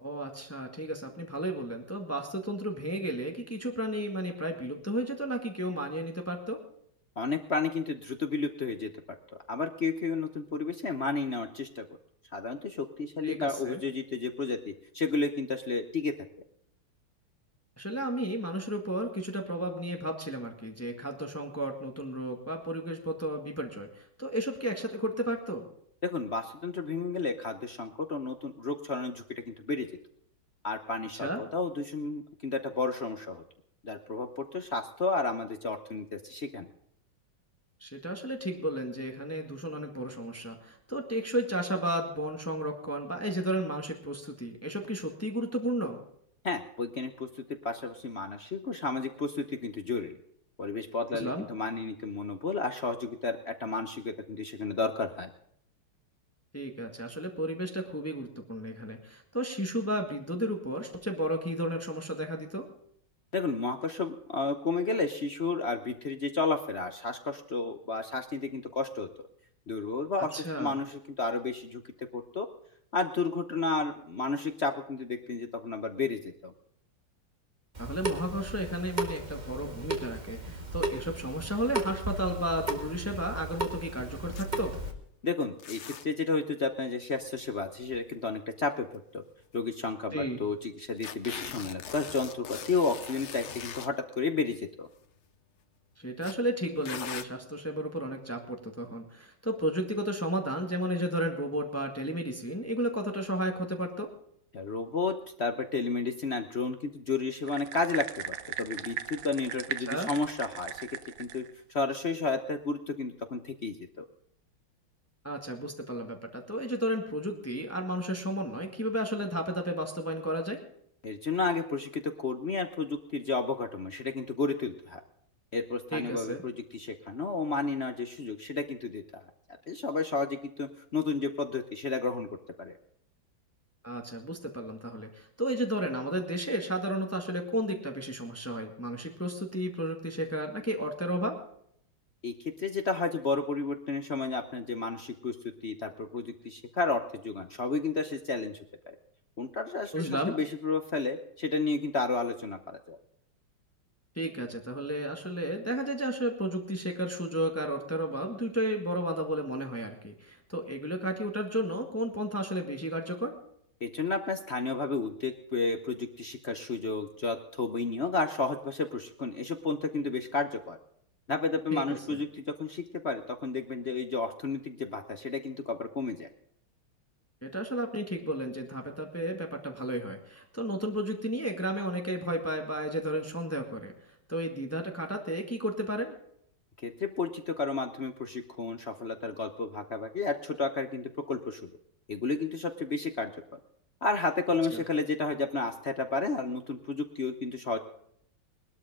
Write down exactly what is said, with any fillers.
ও আচ্ছা, ঠিক আছে। আপনি ভালোই বললেন। তো বাস্তুতন্ত্র ভেঙে গেলে কি কিছু প্রাণী মানে প্রায় বিলুপ্ত হয়ে যেত নাকি কেউ মানিয়ে নিতে পারত? অনেক প্রাণী কিন্তু দ্রুত বিলুপ্ত হয়ে যেতে পারত। আবার কেউ, কেউ নতুন পরিবেশে মানিয়ে নেওয়ার চেষ্টা করত। সাধারণত শক্তিশালী ঠিক বা আছে। অভিযোজিত যে প্রজাতি সেগুলো কিন্তু আসলে টিকে থাকে। আসলে আমি মানুষের উপর কিছুটা প্রভাব নিয়ে ভাবছিলাম আরকি যে খাদ্য সংকট, নতুন রোগ বা পরিবেশগত বিপর্যয়। তো এসব কি একসাথে ঘটতে পারত? দেখুন, বাস্তুতন্ত্র ভেঙে গেলে খাদ্য সংকট ও নতুন রোগ ছড়ানোর ঝুঁকিটা কিন্তু বেড়ে যেত। আর পানির আচ্ছা। স্বল্পতা ও দূষণ কিন্তু একটা বড় সমস্যা হতো। যার প্রভাব পড়তো স্বাস্থ্য আর আমাদের যে অর্থনীতি আছে সেখানে। সেটা আসলে ঠিক বললেন যে এখানে দূষণ অনেক বড় সমস্যা। তো টেকসই চাষাবাদ, বন সংরক্ষণ বা এই যে ধরেন মানসিক প্রস্তুতি এসব কি সত্যিই গুরুত্বপূর্ণ? হ্যাঁ, বৈজ্ঞানিক প্রস্তুতির পাশাপাশি মানসিক ও সামাজিক প্রস্তুতি কিন্তু জরুরি। পরিবেশ বদলালে বুঝলাম। কিন্তু মানিয়ে নিতে মনোবল আর সহযোগিতার একটা মানসিকতা কিন্তু সেখানে দরকার হয়। ঠিক আছে। আসলে পরিবেশটা খুবই গুরুত্বপূর্ণ এখানে। তো শিশু বা বৃদ্ধদের উপর সবচেয়ে বড় কী ধরনের সমস্যা দেখা দিত? দেখুন, মহাকর্ষ আ কমে গেলে শিশুর আর বৃদ্ধের যে চলাফেরা আর শ্বাসকষ্ট বা শ্বাস নিতে কিন্তু কষ্ট হতো। দুর্বল বা আচ্ছা। অসুস্থ মানুষের কিন্তু আরো বেশি ঝুঁকিতে পড়তো। আর দুর্ঘটনা আর মানসিক চাপও কিন্তু দেখতেন যে তখন আবার বেড়ে যেত। তাহলে মহাকর্ষ এখানে মানে একটা বড় ভূমিকা রাখে। তো এসব সমস্যা হলে হাসপাতাল বা জরুরি সেবা আগের মতো কি কার্যকর থাকতো? দেখুন, এই ক্ষেত্রে যেটা হইতো যে আপনার যে স্বাস্থ্যসেবা আছে সেটা কিন্তু অনেকটা চাপে পড়তো। রোগীর সংখ্যা জি। বাড়তো, চিকিৎসা দিতে বেশি সময় লাগতো। আর যন্ত্রপাতি ও অক্সিজেনের চাহিদা কিন্তু হঠাৎ করেই বেড়ে যেত। সেটা আসলে ঠিক বললেন যে স্বাস্থ্যসেবার উপর অনেক চাপ পড়তো তখন। তো প্রযুক্তিগত সমাধান যেমন এই যে ধরেন রোবট বা টেলিমেডিসিন এগুলো কতটা সহায়ক হতে পারতো? রোবট, তারপর টেলিমেডিসিন আর ড্রোন কিন্তু জরুরি সেবা অনেক কাজে লাগতে পারত। তবে বিদ্যুৎ বা নেটওয়ার্কের যদি আচ্ছা। সমস্যা হয়, সেক্ষেত্রে কিন্তু সরাসরি সহায়তার গুরুত্ব কিন্তু তখন থেকেই যেত। আচ্ছা, বুঝতে পারলাম ব্যাপারটা। তো এই যে ধরেন প্রযুক্তি আর মানুষের সমন্বয় কিভাবে আসলে ধাপে, ধাপে বাস্তবায়ন করা যায়? এর জন্য আগে প্রশিক্ষিত কর্মী আর প্রযুক্তির যে অবকাঠামো, সেটা কিন্তু গড়ে তুলতে হয়। এরপর ঠিক আছে। স্থানীয়ভাবে প্রযুক্তি শেখানো ও মানিয়ে নেওয়ার যে সুযোগ, সেটা কিন্তু দিতে হয়। যাতে সবাই সহজে কিন্তু নতুন যে পদ্ধতি, সেটা গ্রহণ করতে পারে। আচ্ছা, বুঝতে পারলাম তাহলে। তো এই যে ধরেন আমাদের দেশে সাধারণত আসলে কোন দিকটা বেশি সমস্যা হয়? মানসিক প্রস্তুতি, প্রযুক্তি শেখা নাকি অর্থের অভাব? এই ক্ষেত্রে যেটা হয় যে বড় পরিবর্তনের সময় যে আপনার যে মানসিক প্রস্তুতি, তারপর প্রযুক্তি শেখার অর্থের যোগান সবই কিন্তু আসলে চ্যালেঞ্জ হতে পারে। কোনটার আসলে বুঝলাম। সবচেয়ে বেশি প্রভাব ফেলে সেটা নিয়ে কিন্তু আরো আলোচনা করা যায়। ঠিক আছে। তাহলে আসলে দেখা যায় যে আসলে প্রযুক্তি শেখার সুযোগ আর অর্থের অভাব দুই টাই বড় বাধা বলে মনে হয় আরকি। তো এগুলো কাটিয়ে ওঠার জন্য কোন পন্থা আসলে বেশি কার্যকর? এজন্য আপনার স্থানীয়ভাবে উদ্যোগ, এ প্রযুক্তি শিক্ষার সুযোগ, তথ্য বিনিয়োগ আর সহজ ভাষায় প্রশিক্ষণ এসব পন্থা কিন্তু বেশ কার্যকর। ধাপে, ধাপে ঠিক মানুষ আছে। প্রযুক্তি যখন শিখতে পারে তখন দেখবেন যে এই যে অর্থনৈতিক যে বাধা সেটা কিন্তু আবার কমে যায়। এটা আসলে আপনি ঠিক বললেন যে ধাপে, ধাপে ব্যাপারটা ভালোই হয়। তো নতুন প্রযুক্তি নিয়ে গ্রামে অনেকেই ভয় পায় বা এই যে ধরেন সন্দেহ করে। তো এই দ্বিধাটা কাটাতে কি করতে পারেন? এক্ষেত্রে পরিচিত কারো মাধ্যমে প্রশিক্ষণ, সফলতার গল্প ভাগাভাগি আর ছোট আকারে কিন্তু প্রকল্প শুরু, এগুলো কিন্তু সবচেয়ে বেশি কার্যকর। আর হাতে কলমে আচ্ছা। শেখালে যেটা হয় যে আপনার আস্থাটা পারে আর নতুন প্রযুক্তিও কিন্তু সহজ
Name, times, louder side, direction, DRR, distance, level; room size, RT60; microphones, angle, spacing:
voice 1, 0.0-6.6 13.2-13.8 17.8-25.6 31.1-31.4 37.8-46.0 51.1-51.5 56.5-62.7 70.3-70.7 77.8-84.7 90.1-90.4 96.0-104.1 109.8-110.1 115.2-120.6 125.9-126.4 133.8-141.4 149.9-150.3 154.1-163.4 171.7-171.8 172.1-172.2 177.4-183.9 184.3-186.1 194.7-194.8, right 1 dB, 10° left, 3 dB, 1.6 m, -33 dB
voice 2, 7.2-8.9 9.5-11.9 12.3-16.1 26.0-29.9 30.6-33.4 33.8-36.7 46.4-50.2 50.6-55.3 63.3-69.1 69.7-71.8 72.1-72.5 72.9-76.5 85.2-88.9 89.1-89.2 89.5-94.9 104.5-110.8 111.2-111.4 111.7-114.0 121.0-125.0 125.5-129.2 129.7-132.3 132.6-132.8 142.2-145.4 145.6-148.6 148.9-149.0 149.4-153.0 163.8-170.8 171.3-176.3 186.8-191.7 192.1-193.3 194.0-197.8, left 4 dB, 50° left, 7 dB, 0.8 m, -32 dB
Water tap faucet / Sink (filling or washing) / Drip, 77.7-84.9, right 1 dB, 20° right, 1.7 m, -35 dB
sound 1, 84.3-84.5 85.6-86.0 87.2-88.2 88.9-89.0 89.4-89.5 91.0-93.9 94.8-95.1 96.2-96.3 96.8-97.2, left 8 dB, 85° left, 0.6 m, -41 dB
sound 2, 107.5-111.5, right 11 dB, 70° right, 1.5 m, -38 dB
20.0 x 12.5 x 3.7 m, 0.67 s
omnidirectional pair, 2.3 m